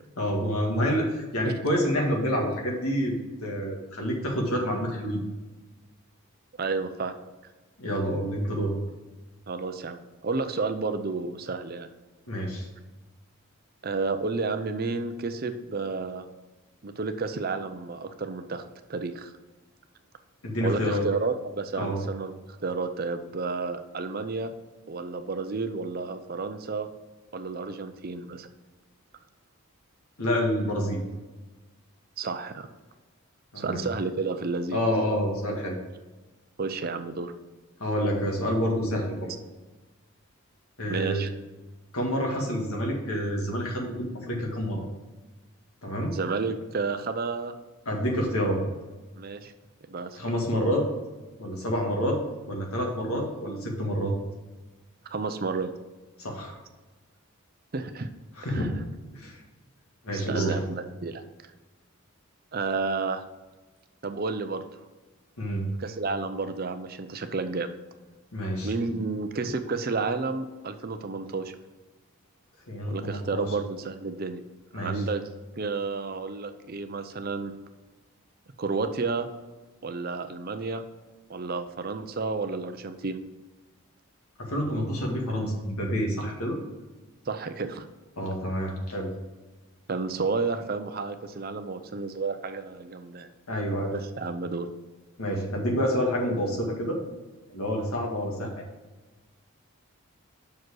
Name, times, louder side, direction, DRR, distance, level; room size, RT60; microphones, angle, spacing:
voice 1, 0.2-3.1 3.4-5.2 7.8-8.8 12.3-12.7 20.4-21.0 21.8-22.0 30.2-31.0 33.5-33.8 34.7-35.8 37.8-39.3 40.8-41.2 41.9-44.8 45.8-46.2 47.9-48.6 50.2-50.9 51.4-52.2 52.5-54.1 56.2-56.6 58.4-58.7 59.1-59.4 60.0-60.6 65.4-65.7 68.3-68.7 72.7-73.5 74.7-75.0 84.4-86.6 88.2-89.1 93.5-93.9 95.2-97.0 97.5-98.6, equal, 80° left, 0 dB, 1.9 m, -28 dB
voice 2, 6.6-7.1 9.5-10.0 10.2-11.9 13.8-16.3 16.8-19.3 20.6-22.3 22.6-24.5 24.9-26.9 27.3-28.5 32.2-32.7 33.6-34.8 36.6-37.3 40.9-41.3 46.1-47.5 49.2-49.5 49.9-50.2 55.0-55.7 57.7-58.1 58.5-58.7 60.1-61.5 62.5-63.2 64.0-64.6 65.8-67.7 68.6-71.5 72.9-74.4 74.7-75.2 75.6-77.5 78.6-79.3 79.8-80.8 81.3-83.2 87.3-87.9 89.9-93.3 93.9-94.7, right 4 dB, 45° right, 9 dB, 0.5 m, -31 dB
6.2 x 4.9 x 6.2 m, 1.2 s
head